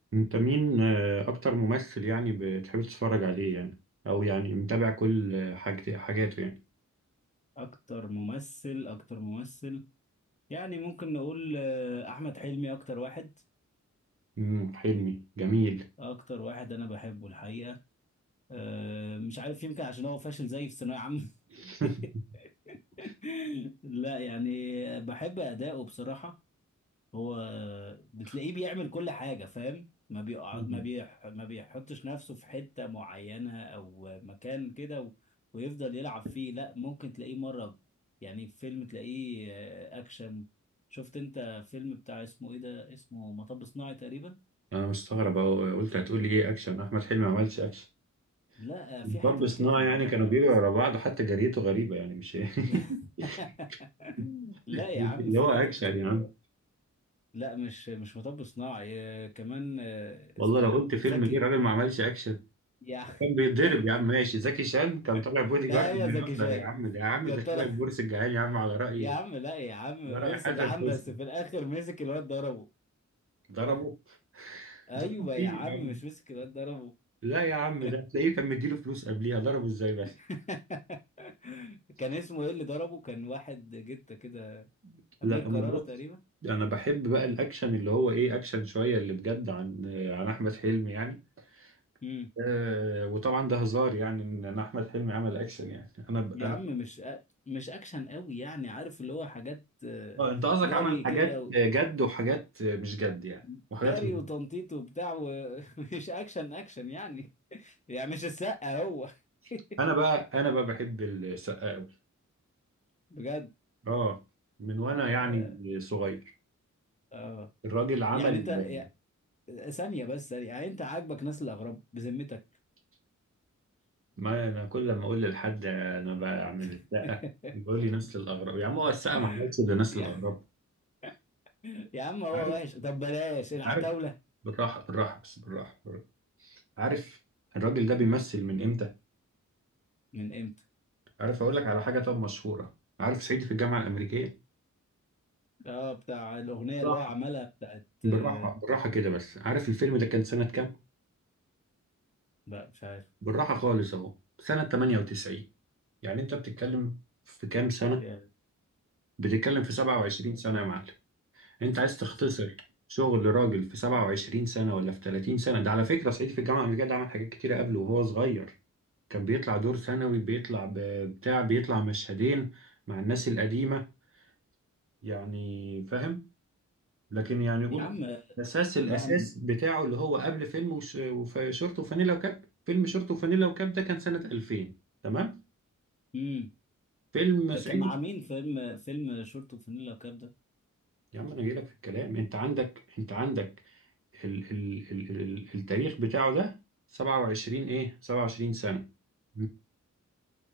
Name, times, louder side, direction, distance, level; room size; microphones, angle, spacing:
voice 1, 0.1-3.7 4.0-6.6 14.4-15.8 21.6-21.9 28.3-28.4 30.5-30.8 44.7-47.8 49.0-52.8 53.2-53.4 54.5-56.3 60.4-62.4 63.2-69.1 70.1-70.9 73.5-73.9 74.3-74.8 75.4-75.9 77.2-80.1 84.8-85.8 86.4-91.2 91.6-91.7 92.4-96.6 100.2-103.4 103.7-104.2 109.8-111.9 113.9-114.2 114.6-116.2 117.6-118.6 124.2-127.2 127.7-130.3 132.3-132.5 133.6-133.8 134.6-136.0 136.5-137.2 137.5-138.9 141.2-142.7 143.0-144.3 146.8-147.0 148.0-150.7 153.2-154.1 154.4-155.4 156.0-156.9 157.4-158.0 159.2-160.9 161.4-162.5 162.9-168.5 169.1-173.8 175.0-176.2 177.1-177.9 178.4-182.4 182.7-184.7 185.0-185.4 187.1-187.9 191.1-192.7 193.0-193.5 194.1-196.5 197.0-198.9 199.4-199.5, right 2 dB, 45° right, 0.9 m, -29 dB
voice 2, 7.6-9.8 10.5-13.3 16.0-17.8 18.5-21.3 22.3-26.3 27.1-29.8 30.1-35.1 35.5-37.7 38.2-40.4 40.9-44.4 48.6-49.3 49.6-50.3 52.7-52.9 53.2-53.5 54.0-55.6 55.9-56.3 57.3-60.3 60.6-60.8 61.1-61.4 62.8-63.2 63.6-63.7 65.1-65.2 65.7-66.7 67.3-67.8 68.9-72.7 73.6-73.7 74.9-76.9 77.8-77.9 80.2-84.7 85.2-86.2 92.0-92.3 96.3-97.2 97.5-100.2 100.6-101.5 103.5-109.2 109.5-109.6 113.1-113.5 115.2-115.5 117.1-117.5 118.1-118.9 119.5-122.4 126.6-127.1 127.4-127.5 129.1-129.5 129.9-130.2 131.0-131.1 131.6-134.1 140.1-140.5 145.6-148.5 152.5-153.0 158.0-158.2 159.9-160.3 177.8-178.2 178.8-179.2 186.1-186.5 187.5-190.3, left 2 dB, 25° left, 0.5 m, -37 dB
3.5 x 2.3 x 3.1 m
wide cardioid pair, 85°, 31 cm